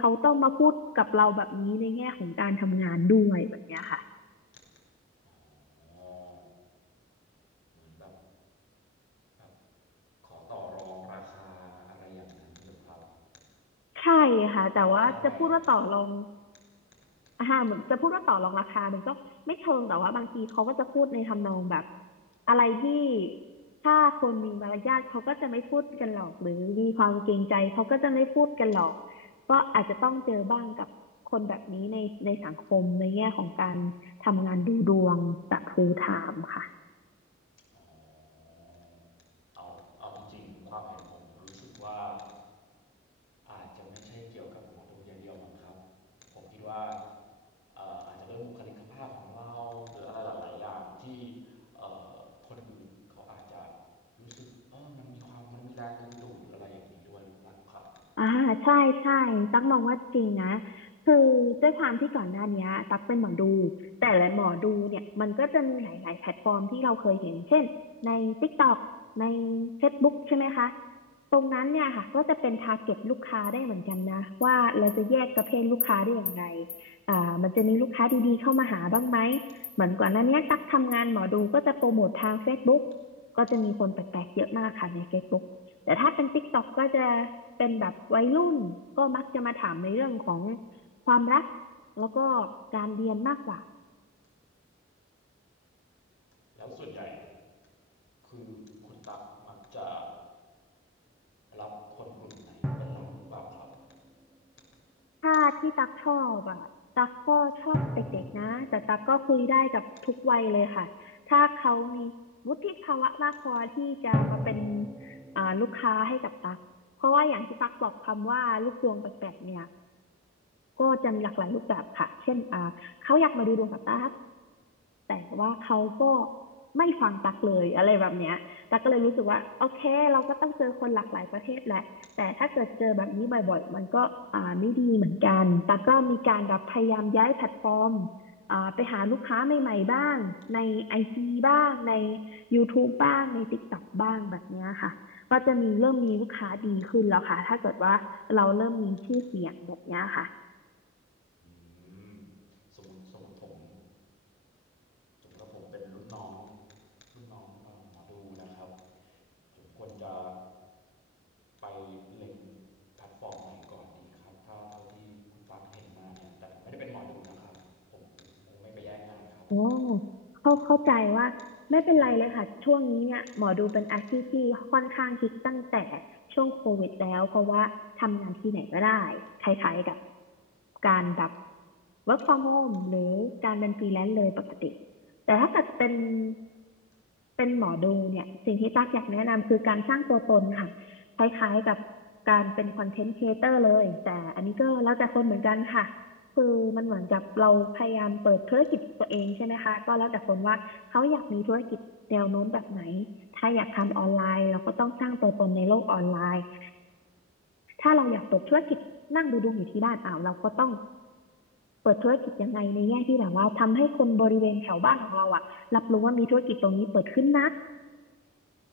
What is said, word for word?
เขาต้องมาพูดกับเราแบบนี้ในแง่ของการทำงานด้วยแบบนี้ค่ะใช่ค่ะแต่ว่าจะพูดว่าต่อรองอ่าเหมือนจะพูดว่าต่อรองราคามันก็ไม่เชิงแต่ว่าบางทีเขาก็จะพูดในทำนองแบบอะไรที่ถ้าคนมีมารยาทเขาก็จะไม่พูดกันหรอกหรือมีความเกรงใจเขาก็จะไม่พูดกันหรอกก็อาจจะต้องเจอบ้างกับคนแบบนี้ในในสังคมในแง่ของการทำงานดูดวงแบบ full time ค่ะเอาเอาจริงๆความเห็นผมรู้สึกว่าอาจจะไม่ใช่เกี่ยวกับหมอดูอย่างเดียวมั้งครับผมคิดว่าเอ่ออาจจะเรื่องบุคลิกภาพของเราหรืออะไรหลายๆอย่างที่เอ่อคนอื่นเขาอาจจะรู้สึกเออมันมีความมันมีแรงดึงดูดอะไรอย่างนี้ด้วยหรือเปล่าครับอ่าใช่ใช่ตั๊กมองว่าจริงนะคือด้วยความที่ก่อนหน้านี้ตั๊กเป็นหมอดูแต่ละหมอดูเนี่ยมันก็จะมีหลายๆแพลตฟอร์มที่เราเคยเห็นเช่นใน TikTok ใน Facebook ใช่ไหมคะตรงนั้นเนี่ยค่ะก็จะเป็นทาร์เก็ตลูกค้าได้เหมือนกันนะว่าเราจะแยกประเภทลูกค้าได้อย่างไรอ่ามันจะมีลูกค้าดีๆเข้ามาหาบ้างไหมเหมือนก่อนหน้านี้ตั๊กทำงานหมอดูก็จะโปรโมททาง Facebook ก็จะมีคนแปลกๆเยอะมากค่ะใน Facebook แต่ถ้าเป็น TikTok ก็จะเป็นแบบวัยรุ่นก็มักจะมาถามในเรื่องของความรักแล้วก็การเรียนมากกว่าแล้วส่วนใหญ่คือคุณตั๊กมักจะรับคนกลุ่มไหนเป็นหลักหรือเปล่าครับถ้าที่ตั๊กชอบอะตั๊กก็ชอบเด็กๆนะแต่ตั๊กก็คุยได้กับทุกวัยเลยค่ะถ้าเขามีวุฒิภาวะมากพอที่จะมาเป็นลูกค้าให้กับตั๊กเพราะว่าอย่างที่ตั๊กบอกคำว่าลูกดวงแปลกๆเนี่ยก็จะมีหลากหลายรูปแบบค่ะเช่นอ่าเขาอยากมาดูดวงกับตั๊กแต่ว่าเขาก็ไม่ฟังตั๊กเลยอะไรแบบเนี้ยตั๊กก็เลยรู้สึกว่าโอเคเราก็ต้องเจอคนหลากหลายประเภทแหละแต่ถ้าเกิดเจอแบบนี้บ่อยๆมันก็อ่าไม่ดีเหมือนกันตั๊กก็มีการแบบพยายามย้ายแพลตฟอร์มอ่าไปหาลูกค้าใหม่ๆบ้างใน ไอ จี บ้างใน YouTube บ้างใน TikTok บ้างแบบนี้ค่ะก็จะมีเริ่มมีลูกค้าดีขึ้นแล้วค่ะถ้าเกิดว่าเราเริ่มมีชื่อเสียงแบบนี้ค่ะสมมติสมมติผมสมมติว่าผมเป็นรุ่นน้องรุ่นน้องหมอดูนะครับผมควรจะไปเล็งแพลตฟอร์มไหนก่อนดีครับถ้าเท่าที่คุณตั๊กเห็นมาเนี่ยแต่ไม่ได้เป็นหมอดูนะครับผมคงไม่ไปแย่งงานครับโอ้เข้าเข้าใจว่าไม่เป็นไรเลยค่ะช่วงนี้เนี่ยหมอดูเป็นอาชีพที่ค่อนข้างฮิตตั้งแต่ช่วงโควิดแล้วเพราะว่าทำงานที่ไหนก็ได้คล้ายๆกับการแบบ work from home หรือการเป็นฟรีแลนซ์เลยปกติแต่ถ้าเกิดเป็นเป็นหมอดูเนี่ยสิ่งที่ตั๊กอยากแนะนำคือการสร้างตัวตนค่ะคล้ายๆกับการเป็นคอนเทนต์ครีเอเตอร์เลยแต่อันนี้ก็แล้วแต่คนเหมือนกันค่ะคือมันเหมือนกับเราพยายามเปิดธุรกิจตัวเองใช่ไหมคะก็แล้วแต่คนว่าเขาอยากมีธุรกิจแนวโน้มแบบไหนถ้าอยากทำออนไลน์เราก็ต้องสร้างตัวตนในโลกออนไลน์ถ้าเราอยากเปิดธุรกิจนั่งดูดวงอยู่ที่บ้านอ่าวเราก็ต้องเปิดธุรกิจยังไงในแง่ที่แบบว่าทำให้คนบริเวณแถวบ้านของเราอ่ะรับรู้ว่ามีธุรกิจตรงนี้เปิดขึ้นนะ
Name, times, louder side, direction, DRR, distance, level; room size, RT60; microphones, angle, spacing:
voice 1, 0.0-4.0 14.0-15.1 15.4-16.3 17.4-19.1 19.5-21.8 22.5-23.3 23.8-30.9 31.3-36.7 58.2-63.7 64.0-67.7 68.0-68.8 69.2-70.7 71.3-79.4 79.8-82.8 83.3-85.4 85.9-87.3 87.6-90.6 91.1-91.5 92.0-93.6 105.2-106.7 107.0-109.8 110.2-112.1 112.4-116.6 117.0-119.7 120.8-124.1 125.1-126.3 126.7-131.8 132.2-138.1 138.5-148.0 148.3-150.3 169.5-170.0 170.4-171.3 171.7-176.0 176.3-177.7 178.0-179.9 180.8-181.3 182.1-184.3 184.6-184.7 185.3-186.4 187.4-191.8 192.3-195.9 196.4-198.8 199.1-201.6 202.1-203.1 203.4-206.7 207.8-208.8 209.1-210.8 211.8-217.5, left 4 dB, 65° left, 14 dB, 0.6 m, -26 dB
voice 2, 5.2-6.5 7.7-8.1 9.4-9.5 10.2-13.0 14.8-15.7 37.7-39.0 39.5-42.2 43.4-45.8 46.3-47.0 47.7-53.7 54.2-57.9 96.5-97.3 98.2-100.1 101.5-103.7 151.4-152.2 152.7-153.8 155.2-156.5 157.1-158.7 159.0-159.2 159.5-160.3 161.6-162.6 163.0-167.5 167.9-169.4 171.7-171.8, left 1 dB, 85° left, 1 dB, 6.3 m, -46 dB
Animal, 73.4-73.5 73.9-74.0 74.4-74.5 74.9-75.0 75.4-75.5 75.8-75.9 76.3-76.4 76.7-76.8 77.1-77.2 77.6-77.7 78.1-78.2 78.5-78.6 78.9-79.1 79.3-79.7 80.1-80.2 80.5-80.6 80.9-81.0 81.4-81.5 81.8-81.9 82.2-82.3, left 7 dB, 45° left, 3.0 m, -35 dB
sound 1, 102.6-104.9 107.7-110.7 114.1-116.0, equal, ahead, 1.4 m, -36 dB
25.5 x 16.5 x 7.9 m, 1.4 s
head